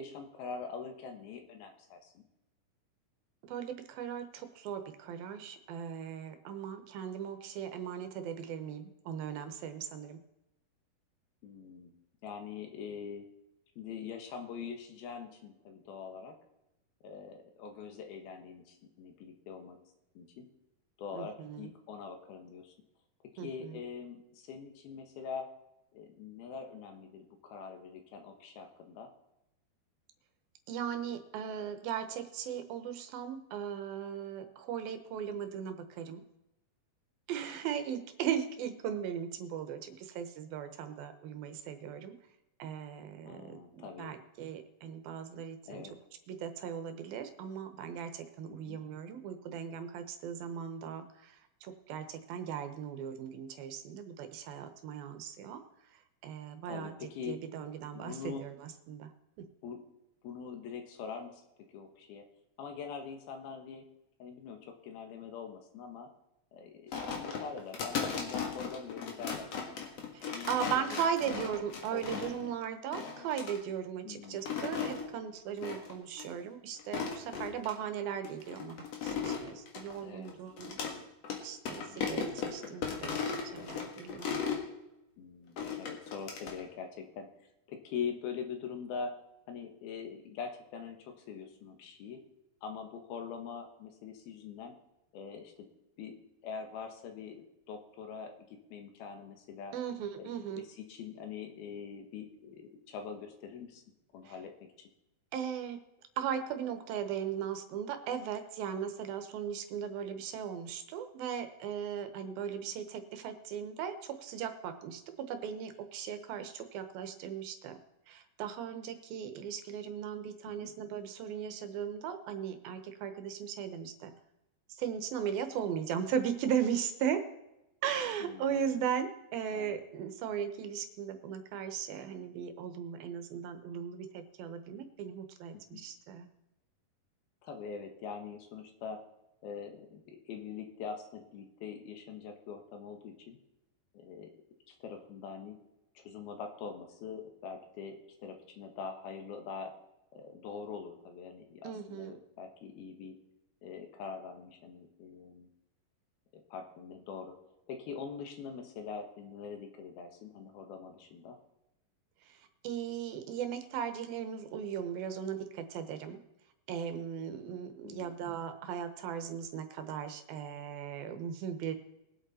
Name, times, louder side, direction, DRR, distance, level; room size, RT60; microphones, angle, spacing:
voice 1, 0.0-2.2 11.4-11.9 12.2-13.3 13.8-16.4 17.0-19.8 20.1-20.5 21.0-22.7 23.3-25.5 25.9-29.1 43.2-44.1 45.7-45.9 48.5-48.8 56.6-57.4 57.9-58.4 59.6-59.8 60.2-61.4 61.7-62.2 62.6-63.8 64.2-66.1 66.5-69.5 69.8-69.9 70.3-71.5 71.9-72.3 74.0-74.6 80.0-80.3 80.8-81.0 81.7-82.1 85.2-87.3 87.7-89.2 89.5-92.2 92.6-94.7 95.1-95.5 96.0-96.1 96.4-98.3 98.7-99.7 100.2-100.3 100.6-103.8 104.1-104.5 120.5-120.7 128.2-128.7 129.5-129.8 135.5-135.8 137.4-139.0 139.4-143.4 143.9-144.3 144.7-145.6 146.0-148.0 148.2-149.7 150.1-153.2 153.6-155.5 156.3-157.3 157.7-161.4 167.8-168.1, left 6 dB, 75° left, 5 dB, 3.2 m, -43 dB
voice 2, 3.4-10.2 21.1-21.7 23.4-23.8 30.7-36.2 37.3-42.1 42.6-46.0 46.3-55.6 56.2-59.1 59.4-59.5 70.1-80.8 81.4-83.2 83.5-84.3 99.7-100.7 104.3-104.4 105.3-105.8 106.2-117.8 118.1-124.1 124.7-127.2 127.8-136.3 151.6-152.2 162.3-166.2 166.7-171.7, right 8 dB, 75° right, 8 dB, 2.7 m, -38 dB
sound 1, 66.9-72.5 72.9-73.6 74.2-75.1 75.6-75.9 76.2-76.3 76.8-77.7 78.2-80.9 81.2-81.4 81.6-84.6 85.6-86.6, left 6 dB, 50° left, 2.3 m, -37 dB
21.0 x 8.1 x 4.2 m, 0.90 s
omnidirectional pair, 4.4 m